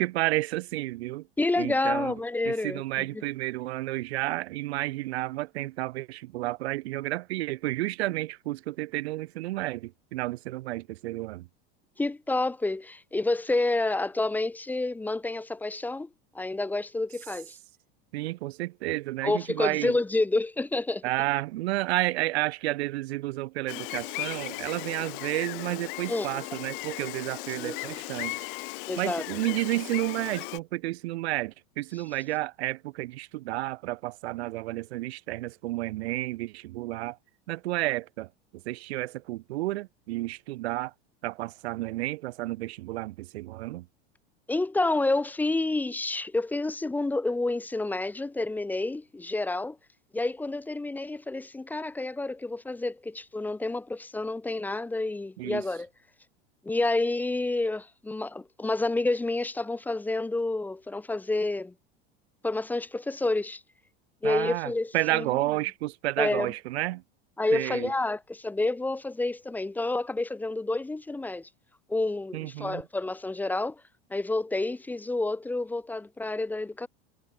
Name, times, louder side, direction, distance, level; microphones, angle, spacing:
voice 1, 0.0-1.3 1.6-2.1 2.4-11.5 18.1-19.9 21.0-28.5 29.0-37.2 37.5-40.9 41.2-43.9 55.4-55.6 64.2-67.0 67.5-67.9 72.3-72.8, right 18 dB, 85° right, 0.9 m, -31 dB
voice 2, 1.4-3.1 12.0-16.1 16.3-17.6 19.2-21.0 26.1-26.4 27.6-28.0 28.9-29.2 44.5-49.8 50.1-55.9 56.6-61.7 62.4-63.6 64.2-65.3 66.2-66.5 67.4-71.5 71.9-73.8 74.1-76.9, left 2 dB, 5° left, 1.0 m, -29 dB
Gull seagull, 23.7-30.6, left 25 dB, 55° left, 1.7 m, -37 dB
supercardioid pair, 165°, 31 cm